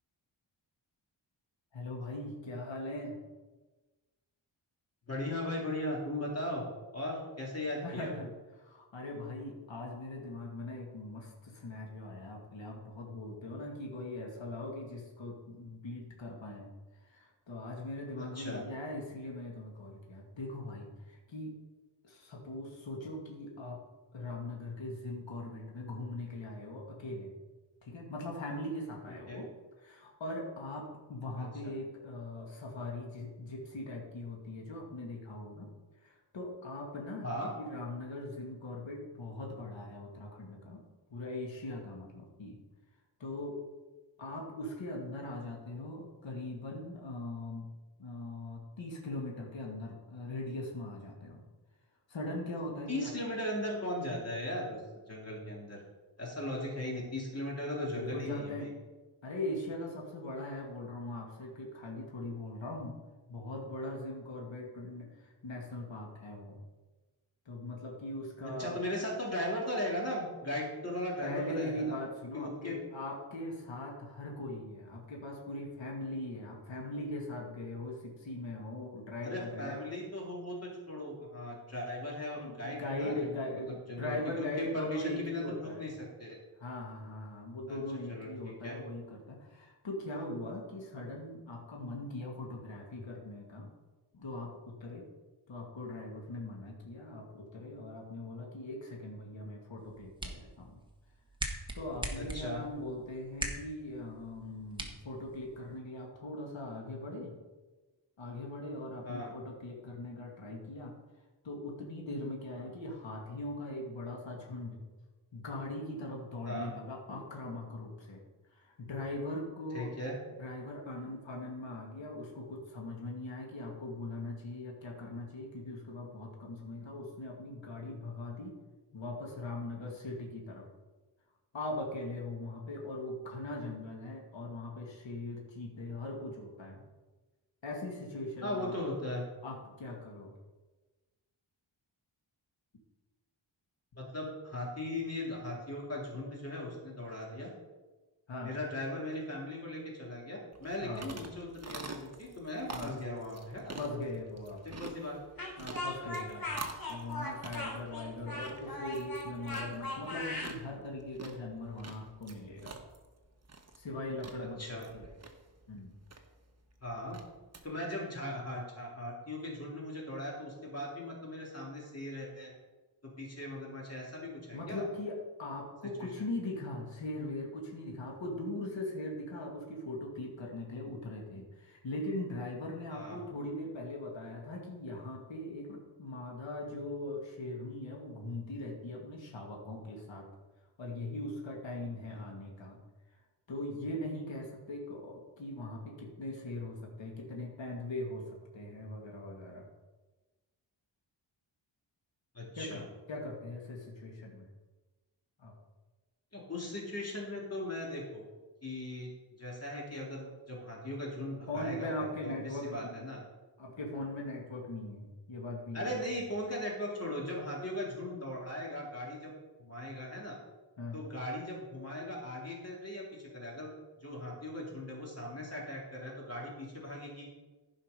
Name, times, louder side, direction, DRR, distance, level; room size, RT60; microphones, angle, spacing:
voice 1, 1.7-3.2 7.8-8.3 8.6-16.7 17.1-21.5 22.0-23.8 24.1-27.3 27.8-29.5 29.8-35.7 36.0-37.3 37.6-40.8 41.1-42.6 43.2-43.6 44.2-47.7 48.0-51.4 52.1-53.1 57.9-58.7 59.2-62.9 63.3-66.6 67.5-68.8 71.2-79.8 82.4-85.9 86.6-93.7 94.1-95.0 95.5-100.8 101.7-107.4 108.2-110.9 111.4-114.8 115.3-118.2 118.5-119.9 120.4-128.6 128.9-130.7 131.5-136.8 137.6-138.7 139.4-140.3 148.3-148.6 150.8-151.1 152.7-153.0 153.8-154.6 155.6-156.5 156.9-162.8 163.7-165.1 165.7-165.9 174.5-190.3 190.8-192.8 193.5-199.7 202.6-204.5 205.4-205.6 211.5-213.0 213.6-215.9 220.8-221.0, left 2 dB, 65° left, -1 dB, 2.2 m, -40 dB
voice 2, 5.1-6.7 6.9-8.1 18.2-18.6 29.3-29.4 31.4-31.7 37.2-37.5 52.9-54.8 55.1-55.8 56.2-58.7 68.4-72.0 72.3-72.8 79.2-86.4 87.7-87.8 88.1-88.8 102.2-102.6 109.0-109.3 112.5-112.7 116.4-116.7 119.7-120.2 138.4-139.2 144.0-147.5 148.4-153.8 154.6-155.2 156.0-156.4 164.4-164.8 166.8-167.2 167.6-172.5 173.2-174.8 176.0-176.1 182.9-183.2 202.3-202.8 206.3-208.2 208.6-209.1 209.4-213.2 215.7-219.3 219.6-220.4 220.9-223.7 224.0-227.3, left 1 dB, 30° left, -3 dB, 3.4 m, -38 dB
sound 1, 99.8-105.8, right 1 dB, 10° right, 1.5 m, -43 dB
sound 2, 150.5-167.6, right 3 dB, 30° right, 1.3 m, -48 dB
Speech, 155.4-160.5, left 2 dB, 45° left, 3.5 m, -39 dB
15.0 x 5.7 x 5.3 m, 1.2 s
wide cardioid pair, 105°, 47 cm